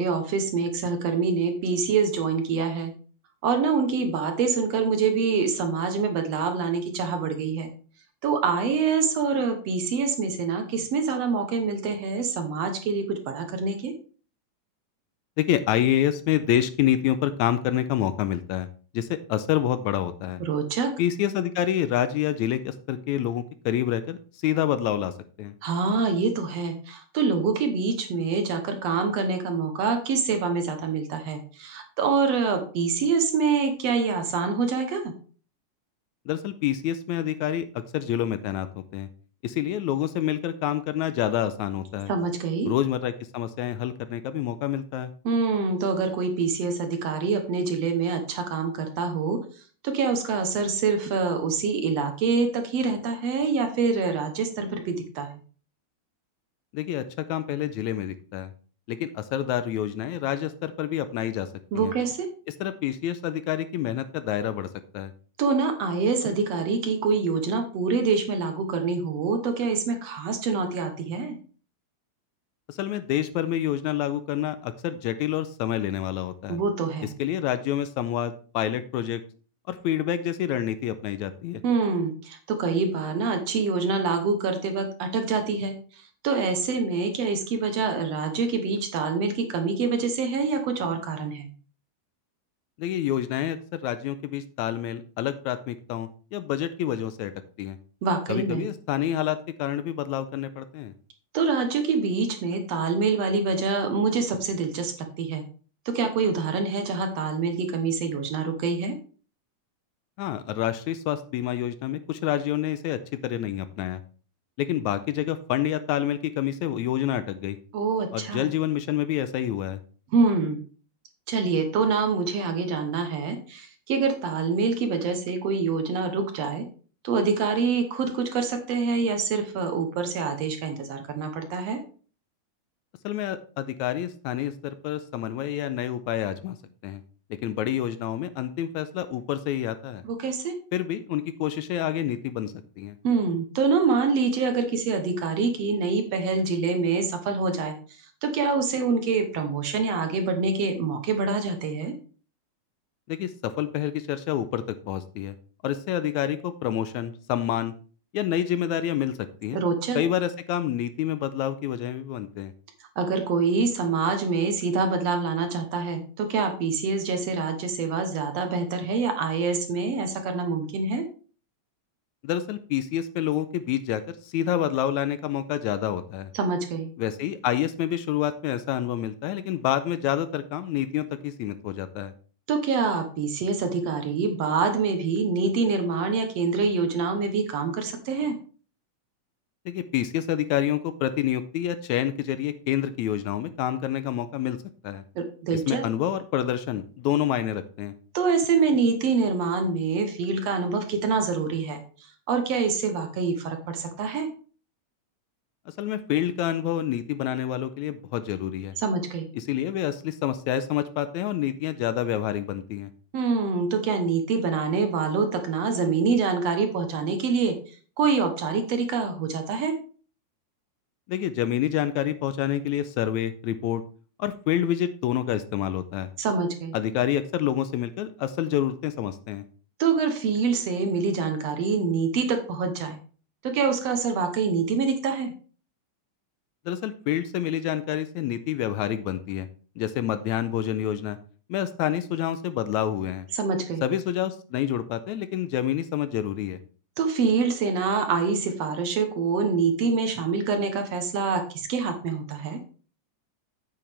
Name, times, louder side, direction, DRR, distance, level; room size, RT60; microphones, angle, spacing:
voice 1, 0.0-2.9 3.4-7.7 8.2-13.9 20.4-20.9 25.6-35.1 42.1-42.7 45.3-49.4 49.8-55.3 61.7-62.3 65.4-71.4 76.5-77.1 81.6-91.5 98.0-98.7 101.3-105.4 105.9-109.0 117.7-118.5 120.1-120.6 121.3-126.6 127.0-131.8 140.0-140.6 143.0-151.9 159.5-160.0 163.0-171.0 176.3-176.9 182.5-188.4 195.2-195.8 198.1-204.3 208.8-209.3 213.1-217.6 218.0-219.8 226.2-226.8 229.8-233.0 233.4-235.3 243.3-243.8 247.0-252.6, right 5 dB, 65° right, 6 dB, 1.9 m, -25 dB
voice 2, 15.4-18.7 18.9-20.4 21.0-25.1 25.4-25.5 36.3-38.7 38.9-39.1 39.4-42.1 42.7-45.1 56.7-58.5 58.9-61.5 61.7-61.9 62.6-64.7 64.9-65.1 72.7-76.6 77.2-79.2 79.7-81.6 92.8-97.3 97.6-97.8 98.3-100.9 110.2-114.0 114.6-117.6 118.1-119.8 133.0-136.6 136.8-137.0 137.4-140.0 140.7-143.0 153.1-155.4 155.6-157.7 158.1-159.6 160.0-162.5 172.2-176.3 177.0-182.1 189.7-194.6 194.8-195.0 195.7-197.9 205.7-208.7 209.4-212.9 221.1-223.8 224.2-226.1 226.7-229.4 236.7-239.5 239.8-241.2 241.5-243.3 243.8-246.6, left 11 dB, 80° left, 12 dB, 1.9 m, -27 dB
8.8 x 8.6 x 3.4 m, 0.40 s
omnidirectional pair, 3.5 m